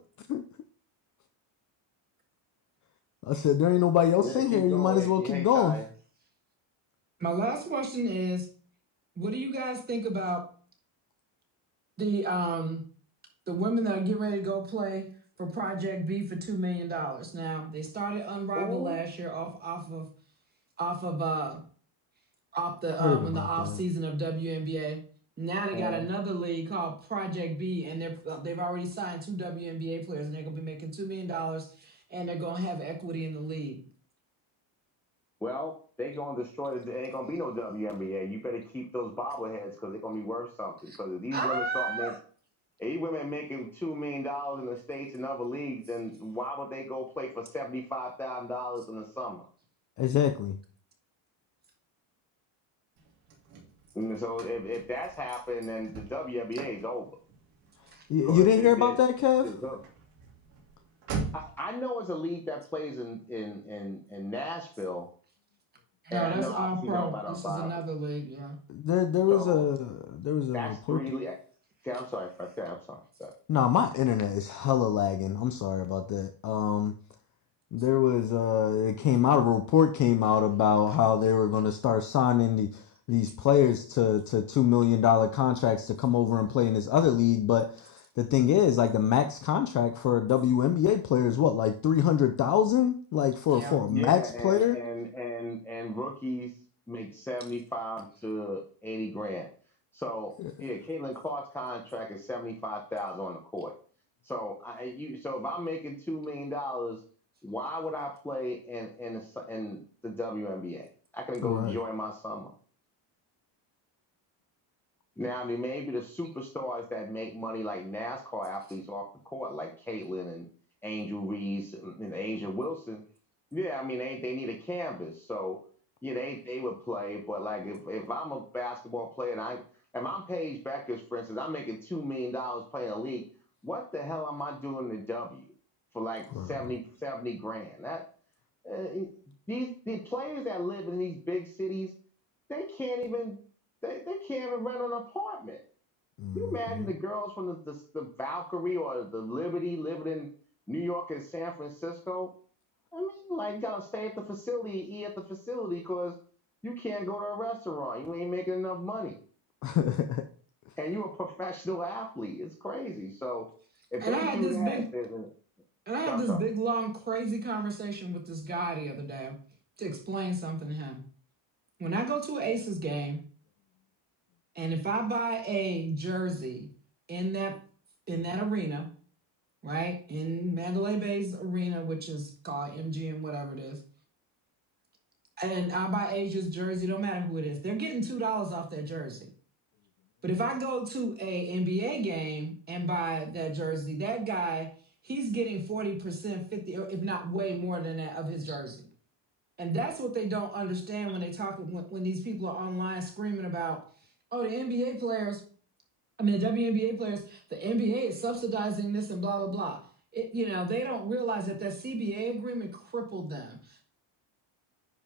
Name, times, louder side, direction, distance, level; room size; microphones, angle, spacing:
voice 1, 3.3-5.7 23.0-23.8 50.0-50.6 58.1-59.5 68.7-71.0 73.5-76.9 77.7-82.8 83.1-94.8 100.4-100.5 111.4-111.8 136.4-136.5 146.2-146.4 159.6-160.3, left 10 dB, 40° left, 0.5 m, -25 dB
voice 2, 4.2-5.9 18.5-19.0 25.7-26.1 35.4-42.1 42.8-49.4 53.9-57.1 58.2-59.0 59.4-59.8 61.3-65.1 66.1-67.7 69.3-69.6 70.5-71.4 71.8-73.3 93.9-96.5 96.9-99.5 99.9-100.3 100.6-103.7 104.2-107.0 107.4-110.9 111.1-112.5 115.2-120.5 120.8-123.0 123.5-125.6 126.0-129.6 129.9-133.2 133.6-135.4 135.9-138.0 138.6-139.1 139.5-141.9 142.5-143.4 143.8-145.6 146.3-150.3 150.7-152.3 152.9-156.1 156.6-159.2 160.8-163.5 163.9-165.3 166.1-166.4 198.5-198.6, left 1 dB, 5° left, 0.8 m, -35 dB
voice 3, 7.2-8.5 9.2-10.4 12.0-12.8 13.5-15.1 15.4-20.1 20.8-21.6 22.5-25.0 25.4-33.8 41.3-42.1 57.9-58.0 66.0-68.6 93.5-93.8 164.0-164.8 165.9-169.4 169.8-171.0 171.8-173.2 174.5-176.7 177.1-177.5 178.1-178.9 179.6-183.8 185.4-189.3 190.2-194.7 195.0-198.8 199.6-203.8 204.3-205.4 206.2-209.8 210.1-213.9, right 2 dB, 20° right, 1.5 m, -32 dB
Car / Slam, 53.0-61.6, right 4 dB, 55° right, 3.0 m, -42 dB
10.0 x 4.7 x 3.6 m
cardioid pair, 175°, 49 cm